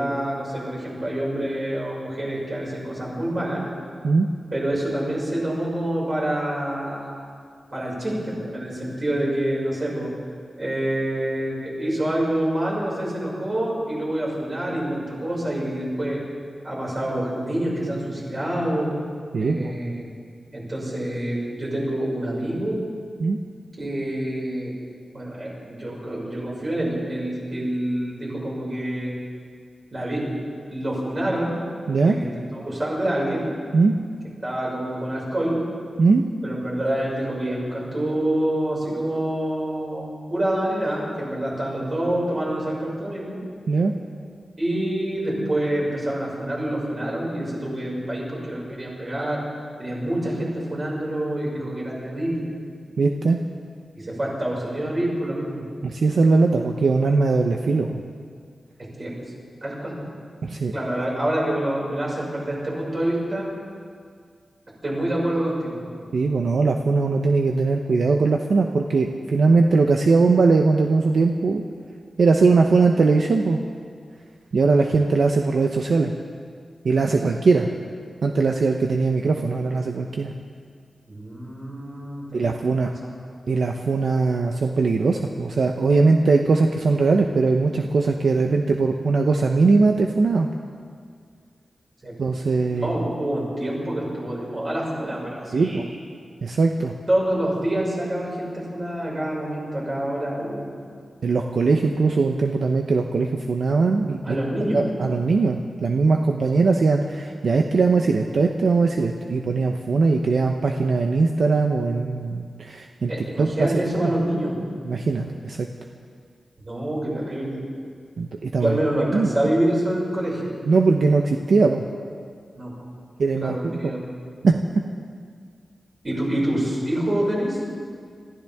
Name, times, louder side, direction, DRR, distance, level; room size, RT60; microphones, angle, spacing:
voice 1, 0.0-3.6 4.5-7.1 7.7-10.1 10.6-16.2 16.6-18.9 19.4-20.1 20.5-22.8 23.8-24.7 25.1-29.1 29.9-30.2 30.7-31.6 32.0-33.5 34.4-35.5 36.4-40.1 40.3-43.4 44.6-49.4 49.8-52.5 53.9-55.6 59.0-59.1 59.6-59.9 60.7-63.5 64.8-65.8 81.1-82.4 82.8-83.1 92.0-92.1 92.7-95.9 97.1-100.7 104.2-104.8 113.1-114.5 116.6-117.6 118.5-120.5 122.6-122.7 123.4-124.0 126.0-127.6, right 1 dB, 30° right, -5 dB, 5.9 m, -26 dB
voice 2, 19.3-19.7 23.2-23.4 31.9-32.2 33.7-33.9 36.0-36.2 43.7-43.9 53.0-53.4 55.8-58.0 60.4-60.7 66.1-71.6 72.2-73.6 74.5-76.1 76.8-77.7 78.2-80.3 82.3-82.9 83.5-90.5 92.2-93.0 95.5-95.9 96.4-96.9 101.2-104.4 104.7-113.1 113.4-114.1 114.8-115.7 118.2-118.8 119.1-119.5 120.7-121.8 123.2-123.8 124.4-124.6, right 4 dB, 65° right, 3 dB, 0.8 m, -20 dB
26.5 x 15.0 x 3.6 m, 2.1 s
wide cardioid pair, 165°, 0 cm